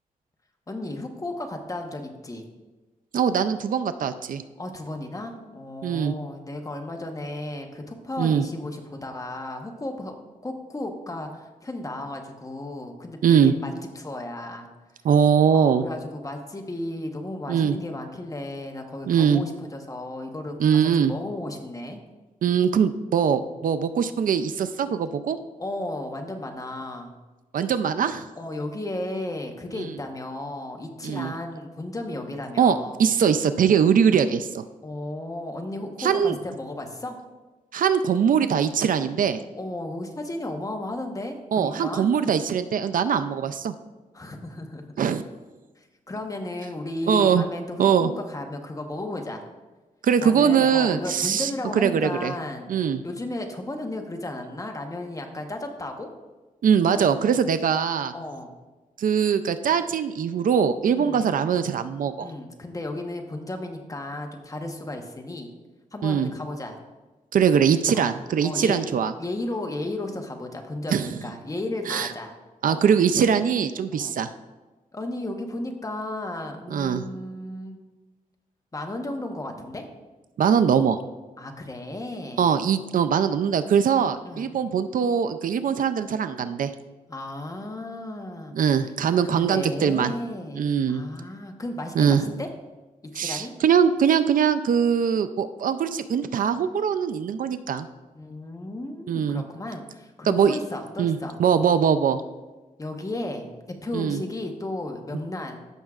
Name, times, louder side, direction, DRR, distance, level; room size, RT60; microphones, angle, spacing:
voice 1, 0.7-2.4 4.6-10.1 10.4-14.7 15.5-22.0 25.6-27.1 28.4-33.0 34.8-37.2 39.5-42.1 44.1-44.8 45.8-49.4 50.2-52.7 53.0-56.1 58.1-58.5 61.0-61.2 62.2-65.5 65.9-66.8 67.9-68.2 68.4-68.8 69.2-72.3 72.6-72.8 73.9-74.1 74.9-77.8 78.7-79.8 81.4-82.4 84.2-84.5 87.1-88.5 89.1-92.5 93.1-93.5 98.1-101.4 102.8-105.7, left 1 dB, 25° left, 4 dB, 1.0 m, -34 dB
voice 2, 3.1-4.4 5.8-6.1 8.2-8.4 13.2-13.5 15.0-15.8 17.5-17.8 19.1-19.4 20.6-21.1 22.4-25.4 27.5-28.3 29.8-29.9 31.0-31.3 32.6-34.6 36.0-36.4 37.7-39.4 41.5-43.7 45.0-45.2 47.1-47.5 47.8-48.1 50.0-52.3 52.7-53.0 56.6-58.1 59.0-62.3 66.0-66.3 67.3-69.1 70.9-71.1 71.9-72.1 72.6-74.3 76.7-77.1 80.4-81.0 82.4-86.7 88.5-90.1 90.5-91.0 92.0-92.3 93.2-97.9 99.1-99.4 100.2-100.6 101.0-102.2 103.9-104.2, right 7 dB, 70° right, 11 dB, 0.4 m, -22 dB
14.5 x 6.3 x 2.4 m, 1.2 s
cardioid pair, 95°, 15 cm